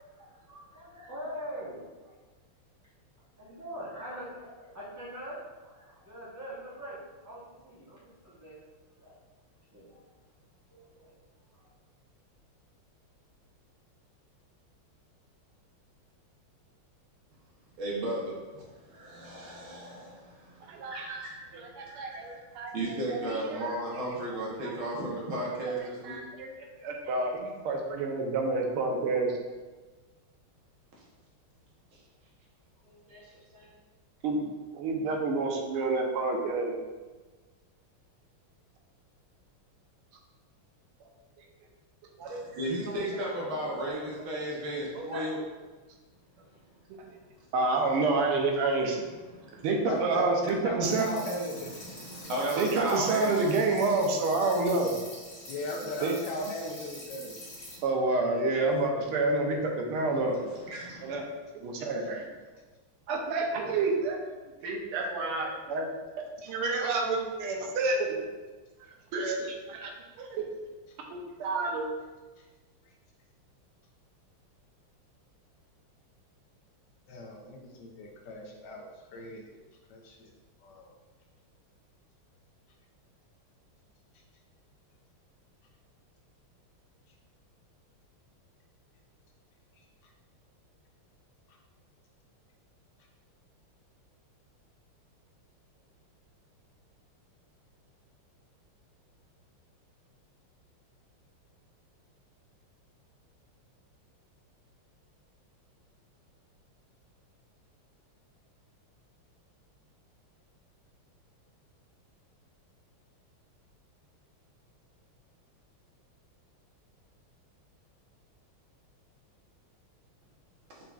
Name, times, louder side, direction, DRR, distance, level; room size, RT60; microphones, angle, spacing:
voice 1, 0.0-2.1 3.4-8.6 9.0-9.1 9.7-10.0 10.7-11.1, equal, 25° right, -9 dB, 0.3 m, -43 dB
voice 2, 17.8-21.4 21.8-22.4 22.7-26.2 31.9-32.0 32.8-33.7 42.2-45.4 49.3-49.6 51.8-53.4 57.7-57.8 60.0-61.2, right 1 dB, 70° right, -3 dB, 1.8 m, -35 dB
voice 3, 20.7-21.1 21.5-22.7 23.5-23.7 24.6-24.7 26.0-26.5 26.8-29.4 34.2-34.4 34.7-36.7 42.2-42.4 42.9-43.0 43.8-43.9 44.9-45.3 47.5-49.0 49.6-51.1 52.6-54.9 56.0-56.1 57.8-60.4 61.0-61.2 61.6-62.2 63.1-64.2 64.6-65.9 66.4-68.1 68.8-69.9 70.2-70.4 71.1-71.9, right 3 dB, 90° right, 2 dB, 1.6 m, -29 dB
voice 4, 49.9-51.8 55.5-57.3 62.0-62.1 70.2-70.3 72.8-72.9 77.1-79.6 79.9-80.3 80.6-80.9 90.0-90.1, left 1 dB, 70° left, 0 dB, 1.1 m, -38 dB
sound 1, 50.8-57.7, left 1 dB, 55° left, 1.9 m, -45 dB
5.6 x 3.8 x 2.4 m, 1.3 s
omnidirectional pair, 2.4 m